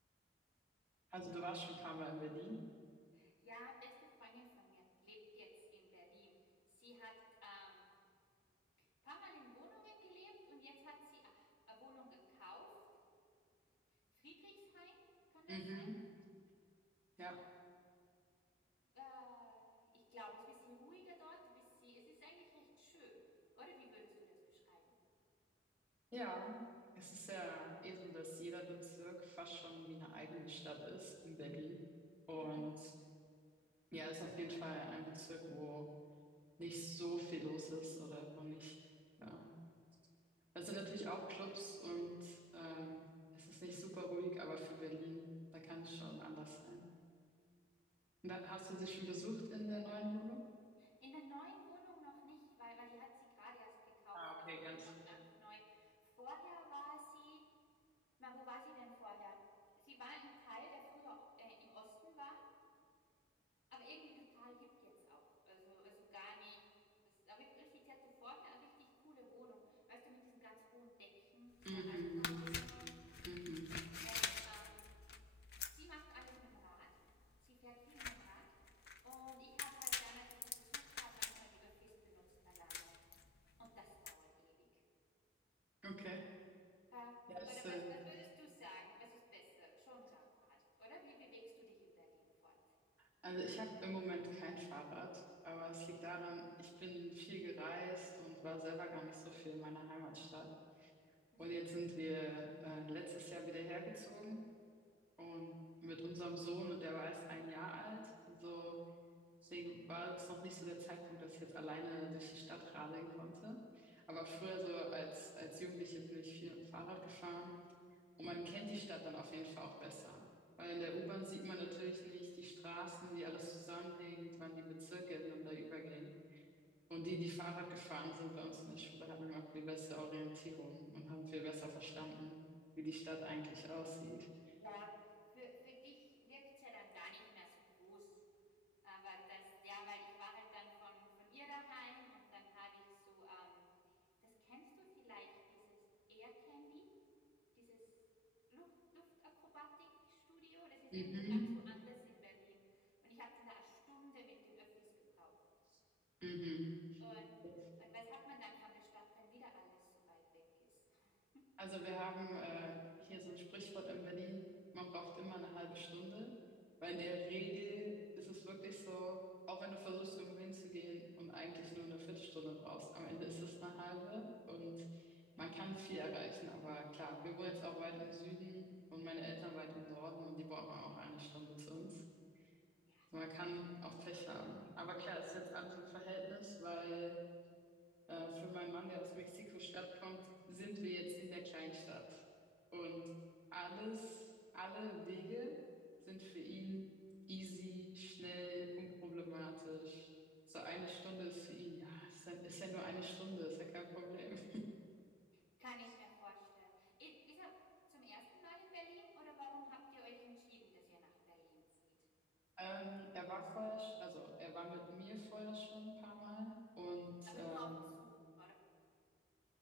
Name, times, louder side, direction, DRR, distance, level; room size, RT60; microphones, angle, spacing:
voice 1, 1.1-2.6 15.5-15.9 17.2-17.4 26.1-26.6 26.9-31.8 32.3-32.9 33.9-35.9 36.6-38.8 39.2-39.5 40.5-43.0 43.3-45.2 45.5-46.9 48.2-50.4 54.1-55.1 71.6-72.5 73.3-73.7 85.8-86.2 87.3-87.9 93.0-100.5 100.8-100.9 101.4-104.4 105.2-108.0 108.3-108.8 109.4-117.6 118.2-120.3 120.6-126.5 126.9-132.4 132.8-134.6 150.9-151.5 156.2-157.0 157.4-157.5 161.6-164.5 164.7-166.3 166.8-169.2 169.5-182.0 183.1-187.2 188.1-190.2 190.5-192.2 192.7-193.1 193.5-195.6 196.0-196.9 197.3-200.1 200.5-204.6 212.6-217.9, right 1 dB, 10° right, -4 dB, 2.4 m, -48 dB
voice 2, 3.1-6.3 6.8-7.1 7.4-7.9 9.0-12.8 14.1-15.0 15.3-15.9 18.9-23.2 23.6-24.9 32.4-32.7 48.5-48.6 50.8-53.1 53.4-53.7 54.0-57.4 58.2-59.4 59.8-62.4 63.7-66.6 67.3-73.0 74.0-74.8 75.7-76.9 77.4-78.5 79.0-83.0 83.6-84.7 86.9-87.1 87.5-92.5 101.3-101.5 114.3-114.5 134.6-134.9 135.3-138.1 138.8-143.6 144.2-145.8 146.1-146.9 147.5-147.8 148.5-152.6 153.0-154.9 155.2-155.3 157.0-157.3 157.8-161.1 175.3-175.4 182.9-183.1 193.5-193.6 205.6-207.5 207.9-211.9 217.3-217.7 218.0-218.1 218.4-218.5, left 1 dB, 85° left, -4 dB, 4.1 m, -58 dB
sound 1, 71.5-84.1, left 6 dB, 60° left, 0.7 m, -49 dB
24.0 x 8.1 x 7.1 m, 2.1 s
head